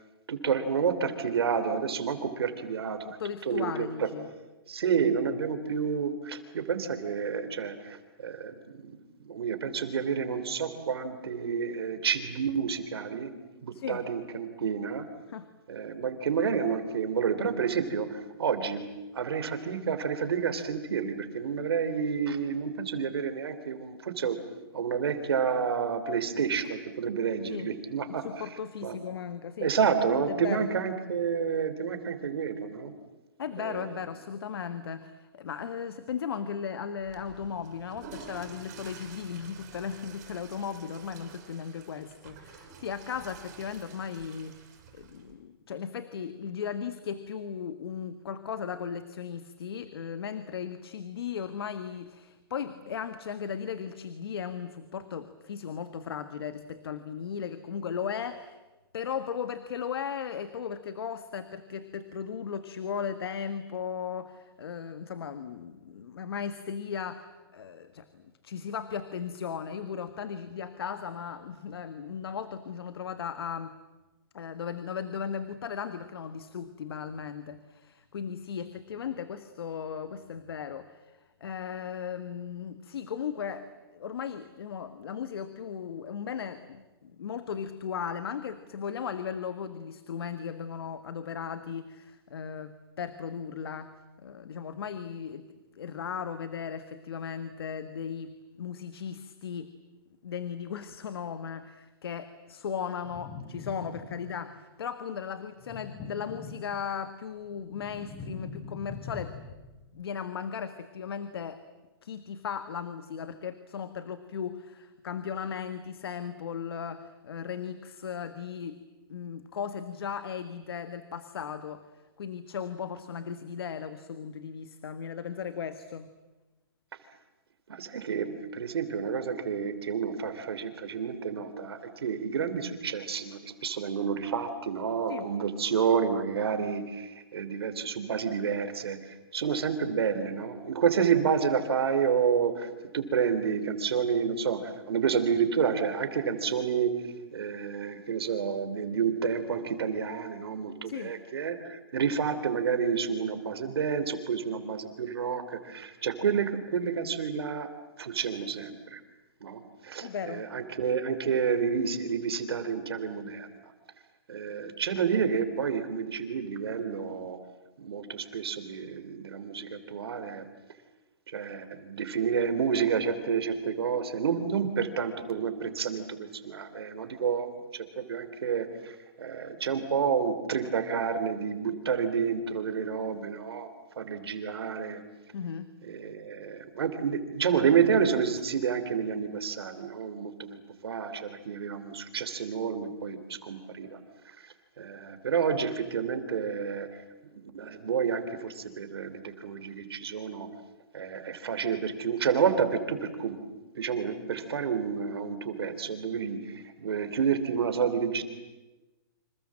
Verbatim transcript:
tutto ar una volta archiviato, adesso manco più archiviato, è Tutto tutto lì virtuale, direttame dici? sì, non abbiamo più io pensa che cioè, ehm, come dire, penso di avere non so quanti, ehm, C D musicali Sì. buttati in cantina, Ah, ehm, ma che magari hanno anche un valore, però per esempio oggi avrei fatica farei fatica a sentirli, perché non avrei non penso di avere neanche un forse ho ho una vecchia PlayStation che potrebbe sì, leggerli, ma il supporto ma fisico manca, sì, esatto, effettivamente no? è Ti vero. manca anche, ti manca anche quello, no? È vero, è Eh, vero, assolutamente. Eh, Ma eh, se pensiamo anche alle, alle automobili, una volta c'era il lettore C D in tutte le, in tutte le automobili, ormai non c'è più neanche questo. Sì, a casa effettivamente ormai, eh, cioè in effetti il giradischi è più un qualcosa da collezionisti, eh, mentre il C D ormai... Poi è an- c'è anche da dire che il C D è un supporto fisico molto fragile rispetto al vinile, che comunque lo è, però proprio perché lo è, e proprio perché costa e perché per produrlo ci vuole tempo, eh, insomma, ma- maestria, eh, cioè, ci si fa più attenzione. Io pure ho tanti C D a casa, ma eh, una volta mi sono trovata a eh, dover- dover- doverne buttare tanti perché erano distrutti banalmente. Quindi sì, effettivamente questo, questo è vero. Ehm, sì, comunque ormai diciamo, la musica è, più, è un bene molto virtuale, ma anche se vogliamo a livello proprio degli strumenti che vengono adoperati eh, per produrla, eh, diciamo ormai è raro vedere effettivamente dei musicisti degni di questo nome che suonano, ci sono per carità, però appunto nella fruizione della musica più mainstream, più commerciale, viene a mancare effettivamente chi ti fa la musica, perché sono per lo più campionamenti, sample, eh, remix di mh, cose già edite del passato. Quindi c'è un po' forse una crisi di idee da questo punto di vista, mi viene da pensare questo. Ma sai che, per esempio, una cosa che, che uno fa faci- facilmente nota è che i grandi successi, no, che spesso vengono rifatti, no, con Sì, versioni magari eh, diverse, su basi diverse, sono sempre belle, no? In qualsiasi base la fai o se tu prendi canzoni, non so, hanno preso addirittura, cioè, anche canzoni, eh, che ne so, di, di un tempo anche italiane, no? Molto sì, vecchie, rifatte magari su una base dance oppure su una base più rock. Cioè, quelle, quelle canzoni là funzionano sempre, no? è Eh, vero. anche, anche rivisi- rivisitate in chiave moderna. Eh, c'è da dire che poi, come dici tu, il livello molto spesso di- della musica attuale, cioè definire musica certe, certe cose, non, non per tanto come apprezzamento personale, eh, ma dico, c'è proprio anche, eh, c'è un po' un tritacarne di buttare dentro delle robe, no? Farle girare. Mhm. Eh, ma anche- le- diciamo, le meteore sono esistite anche negli anni passati, no? Molto tempo fa c'era chi aveva un successo enorme e poi scompariva. Eh, però oggi effettivamente, eh, vuoi anche forse per le tecnologie che ci sono, eh, è facile per chiunque. Cioè, una volta per tu, per, com- diciamo, per per fare un, un tuo pezzo, dovevi eh, chiuderti in una sala di registrazione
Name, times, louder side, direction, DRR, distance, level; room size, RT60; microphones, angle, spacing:
voice 1, 0.3-3.2 3.4-4.1 4.7-8.9 9.2-13.3 13.6-15.0 15.7-18.8 19.1-24.4 24.7-28.2 28.8-29.0 29.6-32.9 33.6-33.9 127.7-146.9 147.3-157.7 158.0-159.0 159.4-163.5 164.3-167.4 167.8-170.5 171.3-183.7 184.0-185.0 185.8-194.0 194.2-196.9 197.3-200.5 200.9-203.4 203.7-208.2, right 6 dB, 80° right, 10 dB, 3.4 m, -29 dB
voice 2, 3.1-4.3 13.7-14.0 15.3-15.4 27.5-27.7 28.1-29.7 30.1-30.7 33.4-58.6 58.9-73.7 74.3-92.7 93.0-93.9 94.2-95.5 95.7-99.7 100.2-109.4 109.9-111.6 112.0-118.8 119.1-121.8 122.2-126.1 135.1-135.2 150.8-151.2 160.0-160.5 185.3-185.7, left 7 dB, 75° left, 11 dB, 1.6 m, -36 dB
Water / Toilet flush, 37.0-45.3, right 6 dB, 40° right, 6.9 m, -49 dB
sound 1, 103.0-104.6 105.6-107.1 107.5-109.8, left 5 dB, 20° left, 3.2 m, -43 dB
28.5 x 26.5 x 7.6 m, 1.1 s
hypercardioid pair, 160°, 13 cm